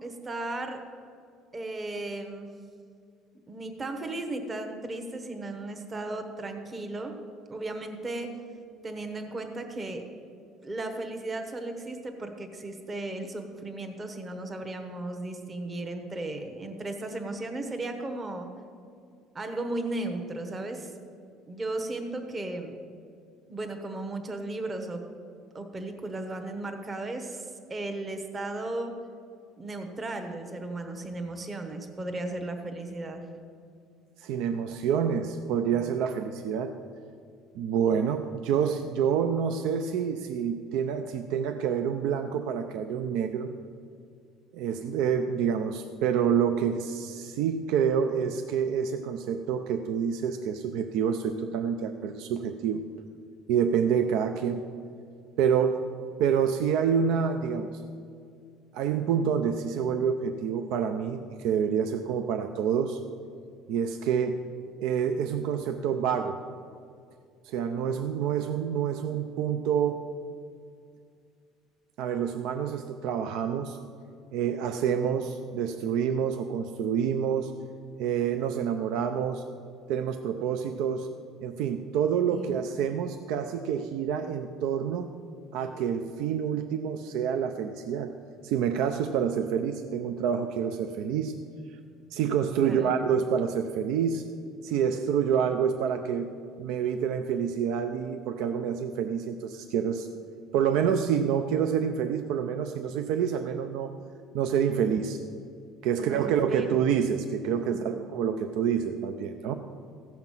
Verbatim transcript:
estar eh, ni tan feliz ni tan triste, sino en un estado tranquilo, obviamente teniendo en cuenta que la felicidad solo existe porque existe el sufrimiento, si no, no sabríamos distinguir entre, entre estas emociones, sería como algo muy neutro, ¿sabes? Yo siento que, bueno, como muchos libros o, o películas lo han enmarcado, es el estado neutral del ser humano, sin emociones, podría ser la felicidad. Sin emociones podría ser la felicidad. Bueno, yo, yo no sé si, si, tiene, si tenga que haber un blanco para que haya un negro, es, eh, digamos, pero lo que sí creo es que ese concepto que tú dices que es subjetivo, estoy totalmente de acuerdo, es subjetivo y depende de cada quien, pero, pero sí hay una, digamos, hay un punto donde sí se vuelve objetivo para mí y que debería ser como para todos, y es que eh, es un concepto vago. O sea, no es un, no es un, no es un punto. A ver, los humanos esto, trabajamos, eh, hacemos, destruimos o construimos, eh, nos enamoramos, tenemos propósitos, en fin, todo lo que hacemos casi que gira en torno a que el fin último sea la felicidad. Si me caso es para ser feliz, si tengo un trabajo quiero ser feliz, si construyo algo es para ser feliz, si destruyo algo es para que me evite la infelicidad y porque algo me hace infeliz y entonces quiero, por lo menos si no quiero ser infeliz, por lo menos si no soy feliz, al menos no, no ser infeliz, que es creo que lo que tú dices, que creo que es algo como lo que tú dices más bien, ¿no?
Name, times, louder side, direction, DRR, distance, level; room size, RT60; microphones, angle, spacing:
voice 1, 0.0-0.8 1.5-2.5 3.5-7.1 7.5-8.3 8.8-10.0 10.6-18.5 19.3-20.9 21.5-22.8 23.5-25.0 25.5-28.9 29.6-33.3 82.3-82.6 92.6-93.0 106.0-106.7 107.7-107.8, right 2 dB, 20° right, 5 dB, 1.1 m, -35 dB
voice 2, 34.2-36.7 37.6-43.5 44.5-52.8 53.5-54.6 55.4-55.8 56.2-57.8 58.7-63.0 63.7-64.4 64.8-66.4 67.4-70.0 72.0-73.8 74.3-77.5 78.0-79.4 79.9-81.1 81.4-85.1 85.5-88.1 88.4-91.3 92.1-94.2 94.6-96.3 96.6-100.1 100.5-103.9 104.3-105.2 105.8-109.5, right 7 dB, 70° right, 7 dB, 0.6 m, -27 dB
15.0 x 5.9 x 7.4 m, 2.3 s
cardioid pair, 150°, 0 cm